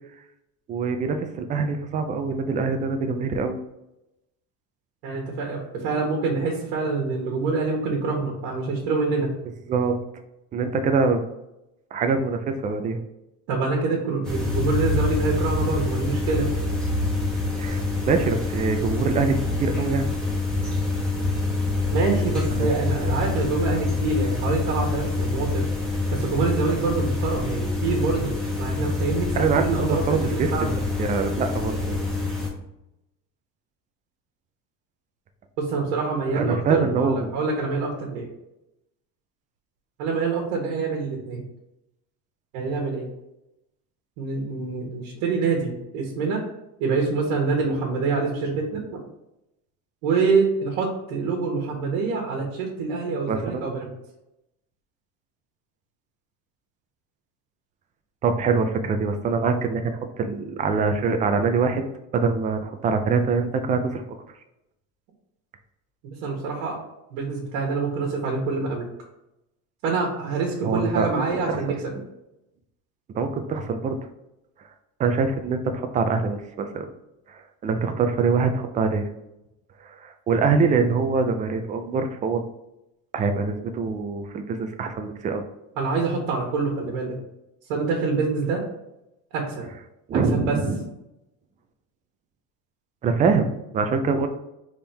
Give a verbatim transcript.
وبينافس الاهلي، فصعب قوي. النادي الاهلي ده نادي جماهيري قوي. يعني انت فع- فعلا ممكن نحس فعلا ان الجمهور الاهلي ممكن يكرهنا فمش هيشتروا مننا. بالظبط، ان انت كده حاجه منافسه ليهم. طب انا كده الجل- الجمهور نادي الزمالك هيكرهنا برضه، ما دي مشكله. ماشي، بس جمهور الاهلي كتير قوي يعني. ماشي بس انا أنا عارف ان الجمهور الاهلي كتير، يعني حوالي سبعة آلاف مواطن. بس جمهور الزمالك برضه محترم يعني كتير برضه. مع احنا محتاجين نكسب انا عارف عشان ان هم نقدر ارقام مش نشتري بيفرق، المعنى. بس يا لا برضه. بص انا بصراحه ميال انا فاهم اكتر، ان هقول لك هو. هقول لك انا ميال اكتر ليه. انا ميال اكتر ان احنا نعمل الاثنين. يعني نعمل ايه؟ ن- ن- نشتري نادي باسمنا، يبقى اسمه مثلا نادي المحمديه على اسم شركتنا، ونحط لوجو المحمديه على تيشيرت الاهلي او الزمالك مثلا. او بيراميدز. طب حلوه الفكره دي، بس انا معاك ان احنا نحط ال... على شر... على نادي واحد بدل ما نحط على ثلاثه، انت كده هتصرف اكتر. بس انا بصراحه البيزنس بتاعي ان انا ممكن اصرف عليه كل ما املك، فانا هريسك هو كل انت حاجه ممكن معايا عشان تخسر. نكسب. انت ممكن تخسر برضه. انا شايف ان انت تحط على الاهلي بس مثلا، انك تختار فريق واحد تحط عليه. والاهلي لان هو جماهيريته اكبر، فهو هيبقى نسبته في البيزنس احسن بكتير قوي. انا عايز احط على كله خلي بالك، بس انا داخل البيزنس ده اكسب، اكسب بس. انا فاهم، عشان كده بقول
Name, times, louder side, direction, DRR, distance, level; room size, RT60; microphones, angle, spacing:
voice 1, 0.7-3.6 9.7-10.0 10.5-11.3 11.9-13.0 17.6-17.8 18.1-20.1 22.5-22.7 29.3-32.0 36.3-37.3 53.3-53.7 58.2-61.9 62.1-64.0 70.6-71.1 71.3-71.6 71.9-72.1 73.1-74.0 75.0-76.9 77.3-79.1 79.8-82.4 83.1-85.4 90.1-90.9 93.0-94.3, right 4 dB, 20° right, 7 dB, 0.3 m, -24 dB
voice 2, 5.0-9.3 13.5-16.5 21.9-25.6 26.1-28.3 28.6-30.8 35.6-38.3 40.0-41.4 42.5-43.1 44.2-46.4 46.8-48.8 50.0-53.9 66.2-66.8 67.1-68.9 69.8-71.7 85.8-87.2 87.7-88.6 89.3-89.7 90.3-90.6, right 4 dB, 75° right, -1 dB, 1.4 m, -26 dB
sound 1, 14.2-32.5, left 3 dB, ahead, 1.0 m, -26 dB
4.3 x 3.6 x 3.3 m, 0.89 s
cardioid pair, 150°, 39 cm